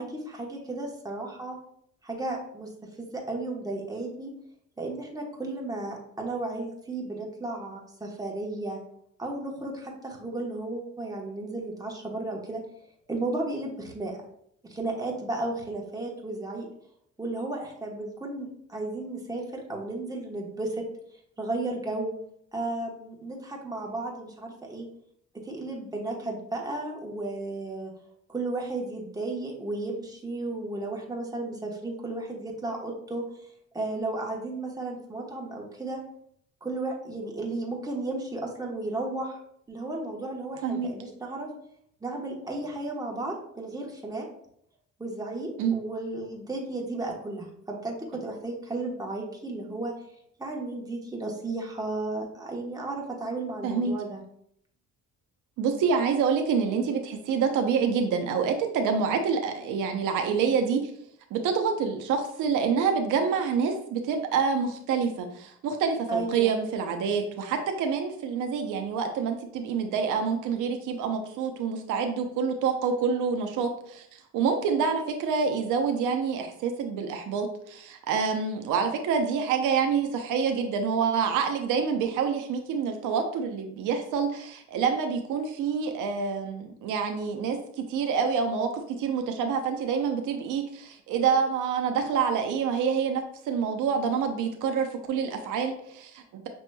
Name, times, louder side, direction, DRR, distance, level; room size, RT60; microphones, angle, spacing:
voice 1, 0.0-1.6 2.0-2.7 3.0-4.3 4.8-8.8 9.2-12.6 13.1-14.2 14.6-16.7 17.2-20.9 21.4-22.2 22.5-24.9 25.3-27.9 28.3-33.2 33.7-36.0 36.6-39.4 39.7-41.5 42.0-44.3 45.0-49.9 50.4-54.2 66.1-66.5, right 2 dB, 10° right, -1 dB, 1.1 m, -34 dB
voice 2, 53.6-53.9 55.6-60.8 61.3-88.7 89.0-96.5, right 6 dB, 85° right, 5 dB, 0.6 m, -27 dB
6.1 x 2.9 x 2.2 m, 0.68 s
cardioid pair, 90°, 30 cm